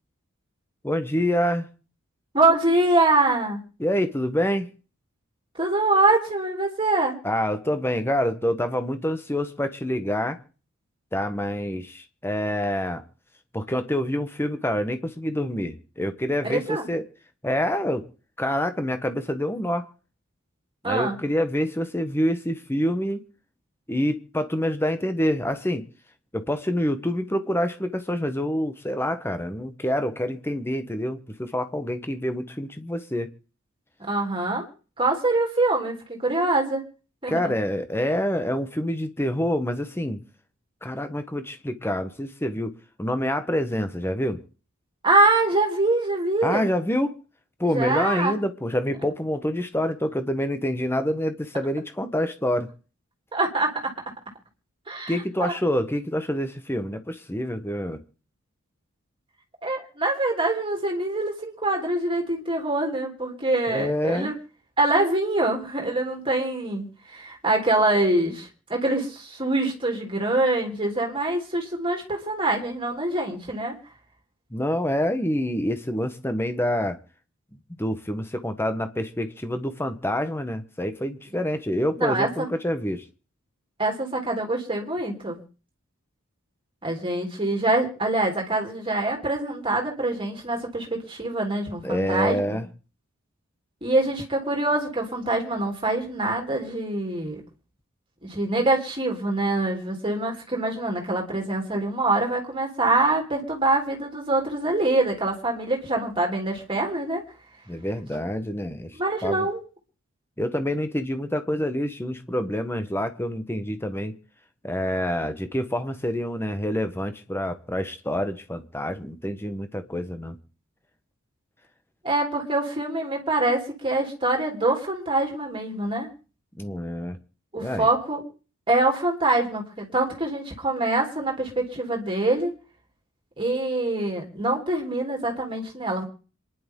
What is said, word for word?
Bom dia. Bom dia! E aí, tudo bem? Tudo ótimo, e você? Ah, eu tô bem, cara. Eu, tô- eu tava muito ansioso pra te ligar, tá? Mas é porque ontem eu vi um filme, cara, eu nem consegui dormir. Eu queria ver se Eita! você. É, eu- caraca, minha cabeça deu um nó. Aí eu Ah, queria ver se você viu esse filme e pra tu me ajudar a entender. Assim, eu posso ir no YouTube e procurar explicações, mas eu, sei lá, cara, não quero, eu quero entender, entendeu? Prefiro falar com alguém que vê muito filme tipo você. aham. Qual seria o filme? Fiquei curiosa. Cara, é, é é um filme de terror, mas assim, caraca, como é que eu vou te explicar? Não sei se você viu. O nome é A Presença, já viu? Ah, já vi, já Ah, já vi. viu? Pô, melhor ainda, Já. pô, já me poupa um montão de história, então que eu também não entendi nada, não ia saber nem te contar a história. O que que tu achou? O que que tu achou desse filme? Não é possível. Que Na verdade, eu não sei nem se ele se enquadra direito em terror, né? Porque É, ele é levinho. Ele não tem aquelas, aqueles sustos grandes. É mais susto nos personagens, não na gente, né? não é, e esse lance também da do filme ser contado na perspectiva do fantasma, né? Isso aí foi diferente. Eu, por Não, exemplo, nunca essa, tinha visto. essa sacada eu gostei muito. A gente já, aliás, a casa já é apresentada pra gente nessa perspectiva, né, de um fantasma. É. E a gente fica curioso que o fantasma não faz nada de, de negativo, né? Você ima- fica imaginando aquela presença ali, uma hora vai começar a perturbar a vida dos outros ali, daquela família que já não tá bem das pernas, né? É verdade, né? Eles Mas falam- não. Eu também não entendi muita coisa ali, tinha uns problemas lá que eu não entendi também, é, de que forma seriam, né, relevantes para para a história de fantasma. Não entendi muita coisa, não. É porque o filme me parece que é a história do fantasma mesmo, né? Não é. O É, foco é o fantasma, porque tanto que a gente começa na perspectiva dele e não termina exatamente nela.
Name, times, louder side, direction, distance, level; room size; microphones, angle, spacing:
voice 1, 0.8-1.7 3.8-4.7 7.2-10.4 11.1-13.0 13.5-17.0 17.4-18.0 18.4-19.9 20.8-23.2 23.9-25.8 26.3-33.3 37.3-40.2 40.8-42.7 43.0-44.4 46.4-47.1 47.6-52.7 55.1-58.0 63.7-64.3 74.5-77.0 77.8-83.0 91.8-92.7 107.7-109.0 109.2-109.5 110.4-114.1 114.6-120.4 126.6-127.2 127.6-127.9, equal, 10° left, 1.2 m, -27 dB
voice 2, 2.3-3.6 5.5-7.1 16.4-16.9 20.8-21.2 34.0-34.6 35.0-36.8 37.2-37.5 45.0-46.6 47.7-48.3 53.3-53.9 54.9-55.5 59.6-64.3 64.8-73.7 81.9-82.5 83.8-85.4 86.8-92.6 93.8-97.4 98.2-107.2 109.0-109.6 122.0-126.1 127.5-128.2 128.7-132.5 133.4-136.0, right 2 dB, 25° right, 3.3 m, -24 dB
27.0 x 10.5 x 3.8 m
head